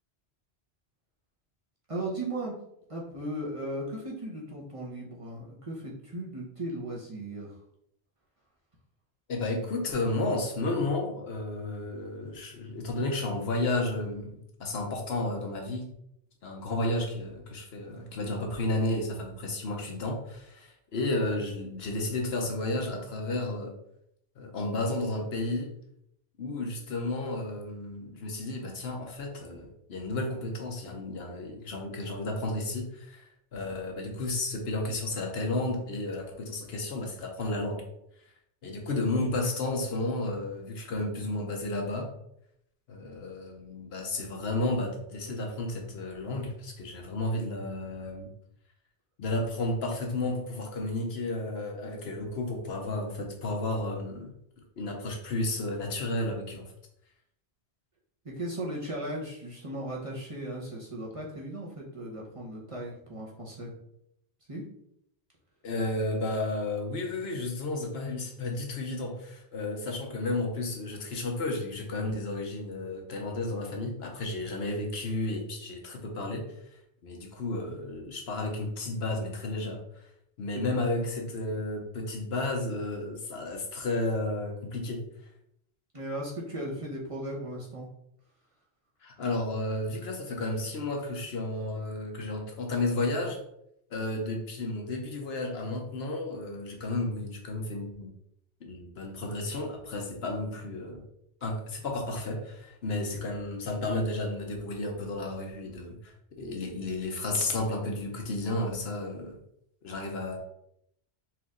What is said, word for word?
Alors dis-moi un peu, euh, que fais-tu de ton temps libre? Que fais-tu de tes loisirs? Eh ben écoute, euh, moi en ce moment, euh, je- étant donné que je suis en voyage euh, assez important euh, dans ma vie, un grand voyage qui, euh, que je fais, euh, qui va durer à peu près une année et ça fait à peu près six mois que je suis dedans, et euh, j- j'ai décidé de faire ce voyage à travers, euh, euh, en me basant dans un pays où justement, euh, je me suis dit, bah tiens, en fait, euh, il y a une nouvelle compétence, il y a, un- il y a un- que j'ai envie, que j'ai envie d'apprendre ici. Euh, bah, du coup, ce pays en question, c'est la Thaïlande, et euh, la compétence en question, bah, c'est d'apprendre la langue. Et du coup, de mon passe-temps en ce moment, euh, vu que je suis quand même plus ou moins basé là-bas, euh, bah, c'est vraiment bah, d'essayer d'apprendre cette euh, langue parce que j'ai vraiment envie de la, de l'apprendre parfaitement pour pouvoir communiquer euh, avec les locaux, pour pouvoir avoir, en fait, pour avoir euh, une approche plus euh, naturelle avec eux, en fait. Et quels sont les challenges justement rattachés, hein? Ça ne doit pas être évident en fait de- d'apprendre le thaï pour un Français. Si? Euh, bah oui oui oui justement c'est pas c'est pas du tout évident. Euh, sachant que même en plus je triche un peu, j'ai j'ai quand même des origines euh, thaïlandaises dans ma famille. Après j'ai jamais vécu et puis j'ai très peu parlé. Mais du coup, euh, je pars avec une petite base, mais très légère. Mais même avec cette euh, petite base, euh, ça reste très euh, compliqué. Et alors, est-ce que tu as fait des progrès pour l'instant? Alors, euh, vu que là, ça fait quand même six mois que je suis en, euh, que j'ai ent- entamé ce voyage, euh, depuis mon début du voyage à maintenant, euh, j'ai quand même, oui, j'ai quand même fait une, une bonne progression. Après, c'est pas non plus, euh, un- c'est pas encore parfait, mais c'est quand même, ça me permet déjà de me débrouiller un peu dans la rue et de, et les, les, les phrases simples un peu du quotidien, ça, euh, j'arrive à.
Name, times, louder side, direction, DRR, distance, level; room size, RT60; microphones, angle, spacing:
voice 1, 1.9-2.6 2.9-7.6 58.2-63.7 64.5-64.6 85.9-87.9, right 1 dB, 30° right, -4 dB, 1.0 m, -37 dB
voice 2, 9.3-15.9 16.4-23.7 24.4-25.7 26.4-37.8 38.6-42.1 42.9-48.3 49.2-54.3 54.8-56.6 65.6-76.5 77.0-80.0 80.4-85.0 89.0-93.4 93.9-98.1 98.6-101.0 101.4-109.4 109.8-110.4, left 2 dB, 65° left, 1 dB, 1.1 m, -32 dB
4.4 x 2.7 x 3.6 m, 0.76 s
omnidirectional pair, 1.1 m